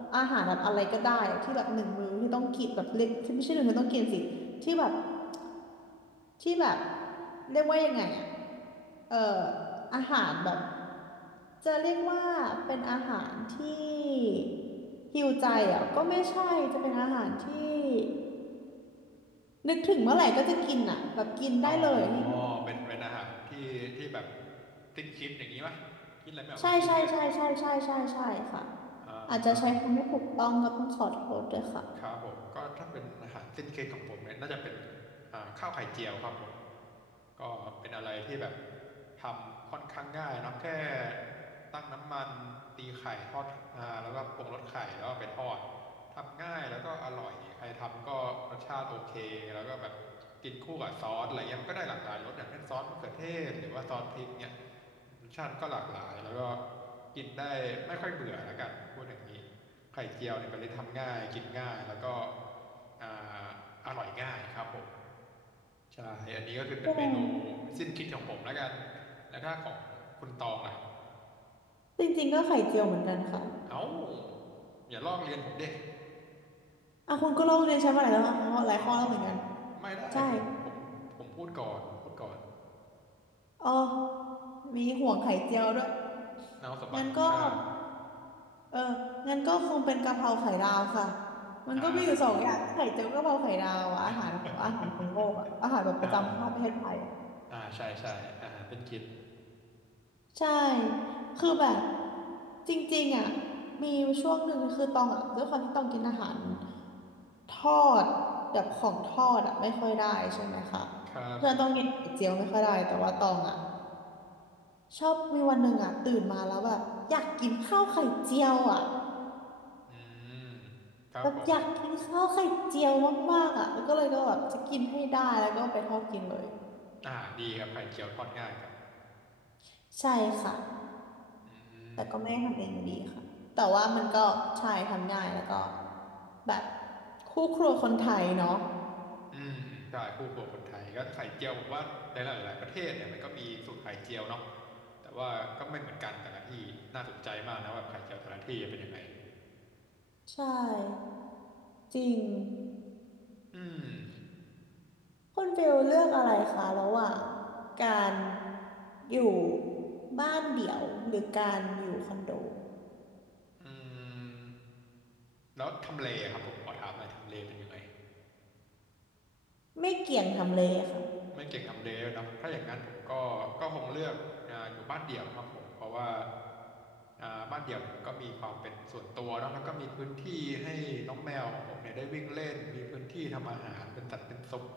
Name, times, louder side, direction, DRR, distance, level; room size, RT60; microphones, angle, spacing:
voice 1, 0.1-4.2 4.6-4.9 6.4-6.8 7.5-8.2 9.1-9.5 9.9-10.6 11.6-14.5 15.1-18.1 19.6-22.3 26.6-28.7 29.3-31.8 66.9-67.3 72.0-73.5 77.1-79.4 80.1-80.4 83.6-84.0 84.6-85.9 86.9-87.5 88.7-89.0 89.2-91.1 91.7-97.1 100.4-100.9 101.4-101.8 102.7-103.3 103.8-106.6 107.5-108.1 108.5-110.9 111.4-111.8 112.2-113.6 114.9-116.8 117.1-118.8 121.2-124.4 124.7-126.5 129.9-130.6 132.1-133.1 133.6-135.7 136.5-136.6 137.3-138.6 150.4-151.0 151.9-152.5 155.4-157.4 157.8-158.4 159.0-159.6 160.1-162.6 169.8-171.1, left 1 dB, 25° left, 6 dB, 0.6 m, -29 dB
voice 2, 21.6-24.2 24.9-25.8 26.3-26.9 29.0-29.7 31.9-34.9 35.3-36.5 37.4-38.5 39.2-41.2 41.7-45.6 46.1-49.9 50.4-54.5 55.1-56.6 57.1-59.4 59.9-62.3 63.0-63.6 63.8-64.8 65.9-70.8 73.7-74.3 74.9-75.8 78.7-79.1 79.7-82.4 86.6-87.6 91.7-92.5 94.1-94.7 95.7-96.5 97.5-99.0 111.1-111.4 119.9-120.7 121.1-121.5 127.0-128.7 131.5-132.3 139.3-144.7 145.0-149.1 153.5-154.2 163.6-164.5 165.6-167.9 171.3-174.1 174.4-176.3 177.2-184.6, equal, ahead, -1 dB, 0.9 m, -41 dB
12.5 x 4.9 x 7.2 m, 2.7 s
head